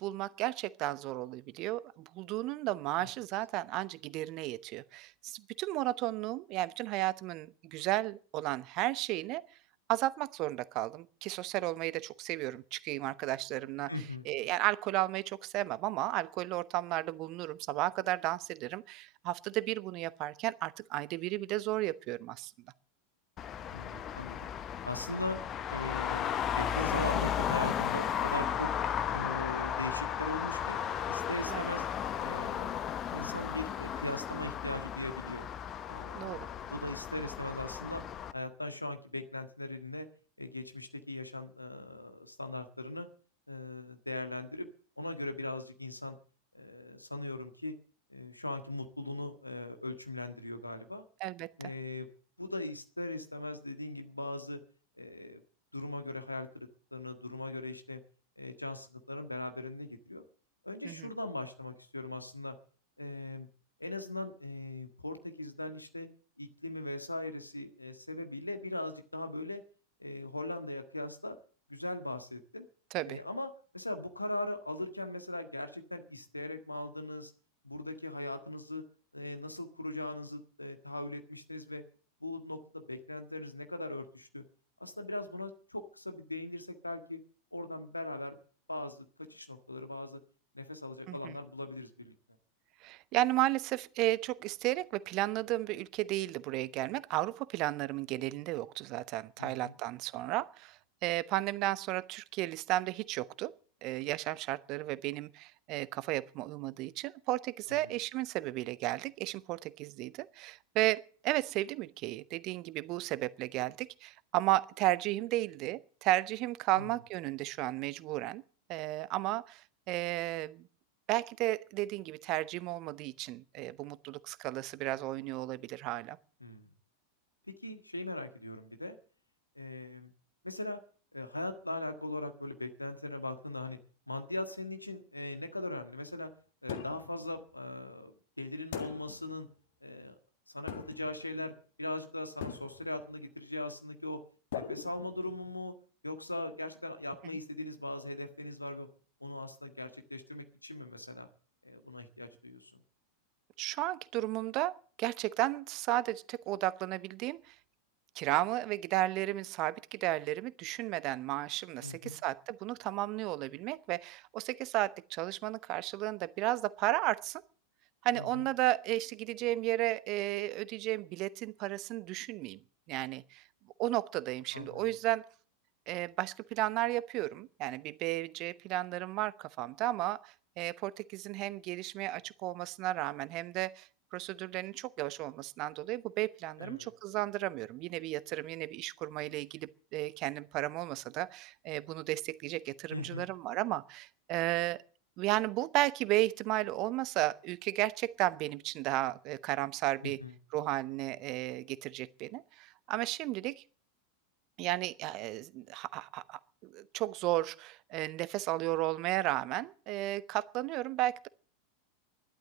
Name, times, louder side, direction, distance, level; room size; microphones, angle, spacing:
voice 1, 0.0-9.4 9.9-13.9 14.3-22.5 31.5-31.7 36.1-36.5 51.2-51.5 60.8-61.1 72.9-73.2 91.1-91.4 92.8-103.5 103.8-118.4 118.7-119.6 119.9-120.7 121.1-126.2 153.6-157.5 158.2-167.4 168.0-172.6 172.9-173.4 173.8-175.3 175.9-194.8 195.2-200.2 200.5-203.6 204.6-206.4 206.7-211.3, right 17 dB, 40° right, 0.7 m, -33 dB
voice 2, 13.9-14.3 23.7-24.5 24.8-25.4 25.7-28.7 29.1-30.8 31.1-31.8 32.2-32.9 33.1-35.5 35.9-38.0 38.3-40.1 40.4-43.1 43.5-44.7 45.0-46.2 46.5-47.7 48.1-51.0 51.6-52.1 52.4-54.6 55.0-55.4 55.7-58.0 58.4-60.2 60.6-62.5 63.0-63.5 63.8-66.1 66.4-69.6 70.0-71.4 71.7-72.7 73.0-77.3 77.6-78.8 79.1-81.8 82.2-84.4 84.8-87.2 87.5-88.4 88.7-90.2 90.5-92.1 99.4-99.8 107.7-107.9 116.7-116.9 126.4-126.7 127.5-129.0 129.5-130.1 130.4-130.8 131.1-133.8 134.1-136.3 136.6-139.5 139.8-140.2 140.5-141.5 141.8-144.2 144.5-145.7 146.0-148.9 149.2-151.3 151.6-152.7 161.8-162.2 168.1-168.4 174.5-174.9 186.6-186.9 192.9-193.3 200.0-200.3, left 2 dB, 85° left, 1.6 m, -39 dB
Traffic noise roadway noise, 23.4-38.3, left 9 dB, 30° left, 0.8 m, -35 dB
sound 1, 136.7-137.2 138.7-139.3 140.7-141.2 142.4-143.0 144.5-145.5, left 8 dB, 60° left, 1.8 m, -41 dB
12.5 x 12.0 x 7.7 m
figure-of-eight pair, 90°, 0 cm